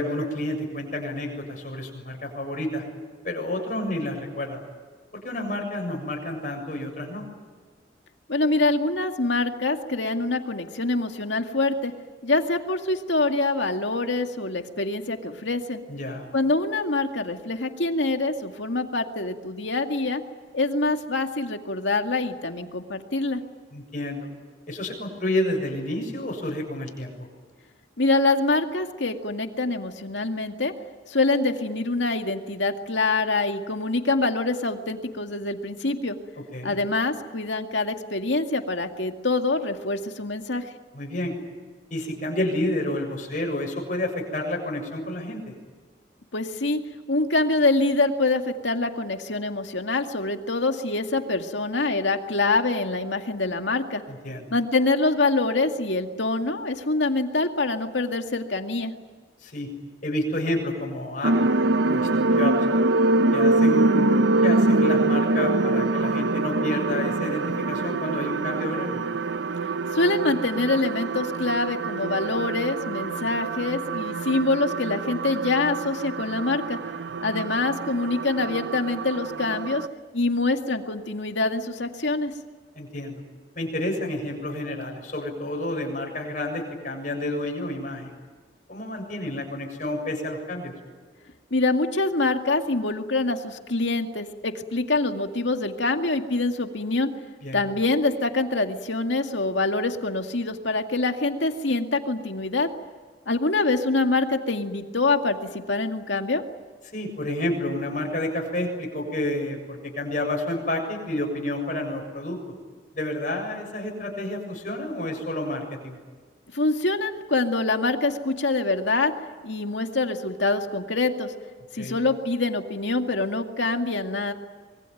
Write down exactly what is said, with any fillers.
Algunos clientes cuentan anécdotas sobre sus marcas favoritas, pero otros ni las recuerdan. ¿Por qué unas marcas nos marcan tanto y otras no? Bueno, mira, algunas marcas crean una conexión emocional fuerte, ya sea por su historia, valores o la experiencia que ofrecen. Ya, Cuando una marca refleja quién eres o forma parte de tu día a día, es más fácil recordarla y también compartirla. entiendo. ¿Eso se construye desde el inicio o surge con el tiempo? Mira, las marcas que conectan emocionalmente suelen definir una identidad clara y comunican valores auténticos desde el principio. Ok, Además, cuidan cada experiencia para que todo refuerce su mensaje. muy bien. ¿Y si cambia el líder o el vocero, eso puede afectar la conexión con la gente? Pues sí, un cambio de líder puede afectar la conexión emocional, sobre todo si esa persona era clave en la imagen de la marca. Entiendo. Mantener los valores y el tono es fundamental para no perder cercanía. Sí, he visto ejemplos como Apple o Steve Jobs que hacen, que hacen las marcas para que la gente no pierda esa identificación cuando hay un cambio grande. Suelen mantener elementos clave como valores, mensajes y símbolos que la gente ya asocia con la marca. Además, comunican abiertamente los cambios y muestran continuidad en sus acciones. Entiendo. Me interesan ejemplos generales, sobre todo de marcas grandes que cambian de dueño o imagen. ¿Cómo mantienen la conexión pese a los cambios? Mira, muchas marcas involucran a sus clientes, explican los motivos del cambio y piden su opinión. Bien, También destacan tradiciones o valores conocidos para que la gente sienta continuidad. ¿Alguna vez una marca te invitó a participar en un cambio? sí, por ejemplo, una marca de café explicó que por qué cambiaba su empaque y pidió opinión para nuevos productos. ¿De verdad esas estrategias funcionan o es solo marketing? Funcionan cuando la marca escucha de verdad y muestra resultados concretos. Ok, Si solo piden opinión pero no cambian nada,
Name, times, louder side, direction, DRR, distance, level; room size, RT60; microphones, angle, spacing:
voice 1, 0.0-2.9 3.2-4.6 5.2-7.2 15.9-16.3 23.7-24.3 24.7-27.3 36.5-36.8 40.9-41.3 41.9-45.5 54.1-54.5 59.4-59.7 60.0-61.5 61.8-62.5 63.3-69.0 82.8-83.2 83.6-88.1 88.7-90.7 97.4-97.6 106.9-112.4 112.9-116.0 121.8-122.0, left 1 dB, 45° left, 2 dB, 7.2 m, -30 dB
voice 2, 8.3-11.9 12.2-15.8 16.3-20.2 20.5-23.4 28.0-30.7 31.1-36.2 36.6-40.7 46.3-46.8 47.1-54.0 54.5-58.9 69.9-76.8 77.2-79.9 80.1-82.3 91.5-97.1 97.5-102.7 103.3-106.4 116.5-119.1 119.4-121.3 121.7-124.3, left 2 dB, 80° left, 5 dB, 2.2 m, -25 dB
sound 1, 61.2-79.9, right 2 dB, 80° right, 0.8 m, -24 dB
25.5 x 23.0 x 9.2 m, 1.5 s
head